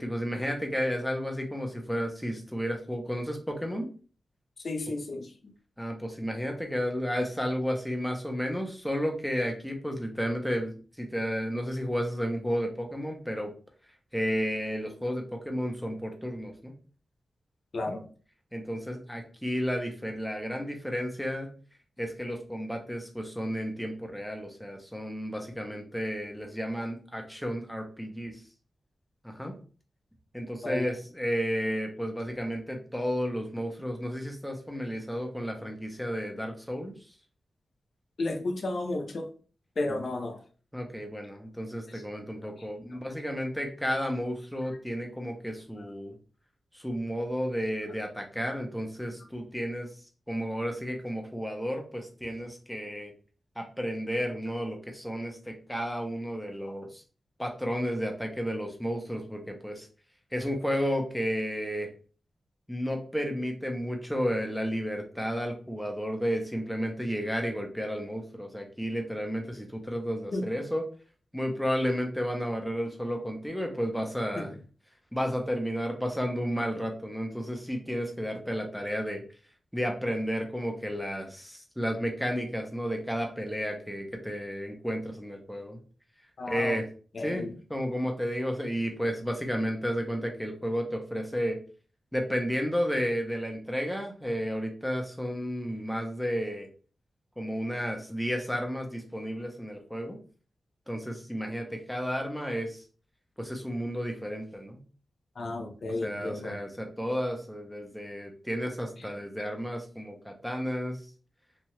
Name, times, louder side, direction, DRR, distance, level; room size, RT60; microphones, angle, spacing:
voice 1, 0.0-3.9 5.8-13.5 14.1-16.7 17.9-18.0 18.5-21.5 22.0-28.4 29.2-29.5 30.3-36.9 40.7-46.1 46.7-49.9 50.3-53.1 53.6-57.0 57.4-59.9 60.3-61.9 62.7-70.8 71.3-74.5 75.1-79.2 79.7-85.8 86.5-86.8 87.2-91.6 92.1-96.7 97.4-100.2 100.9-102.8 103.4-104.8 106.0-111.0, equal, ahead, 2 dB, 0.6 m, -32 dB
voice 2, 4.6-5.5 17.7-18.0 30.6-30.9 38.2-39.3 39.8-40.4 41.9-42.0 42.9-43.0 44.7-44.8 70.3-70.5 74.4-74.6 86.4-86.8 87.1-87.5 105.4-106.6 109.0-109.1 109.4-109.5, left 2 dB, 55° left, 4 dB, 0.5 m, -33 dB
2.8 x 2.2 x 3.0 m, 0.39 s
wide cardioid pair, 155°, 0 cm